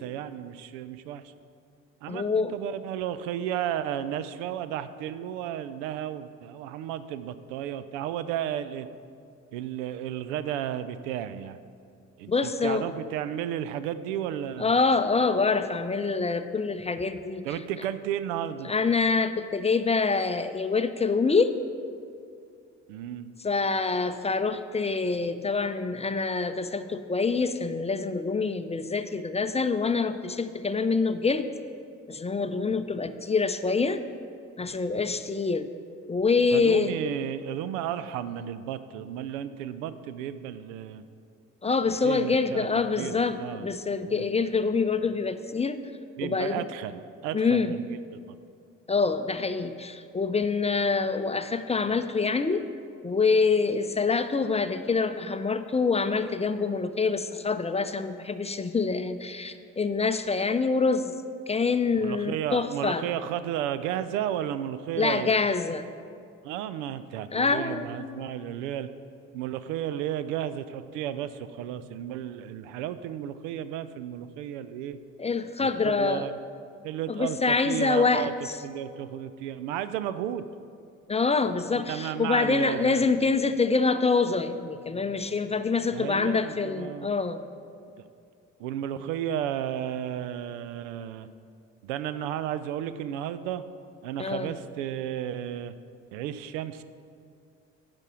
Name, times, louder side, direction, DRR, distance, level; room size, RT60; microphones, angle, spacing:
voice 1, 0.0-1.3 2.0-8.9 9.5-11.6 12.2-14.8 17.4-18.7 22.9-23.3 36.5-41.0 41.9-42.7 43.0-43.7 44.0-44.4 46.2-48.4 61.9-65.3 66.4-68.9 69.3-75.0 75.6-76.3 76.8-78.3 78.6-80.5 81.7-83.0 85.9-87.1 88.6-91.3 91.8-93.6 94.0-95.7 96.1-96.8, right 10 dB, 75° right, 13 dB, 0.5 m, -33 dB
voice 2, 2.1-2.5 12.3-12.9 14.6-17.4 18.7-21.6 23.4-31.5 32.1-34.0 34.6-35.7 36.1-37.0 41.6-45.8 46.2-46.6 47.3-47.7 48.9-52.6 53.0-61.1 61.5-63.0 65.0-65.8 67.3-68.3 75.2-76.2 77.1-78.5 81.1-87.4 94.2-94.5, left 4 dB, 15° left, 10 dB, 0.5 m, -26 dB
10.5 x 5.3 x 6.2 m, 2.4 s
hypercardioid pair, 45°, 37 cm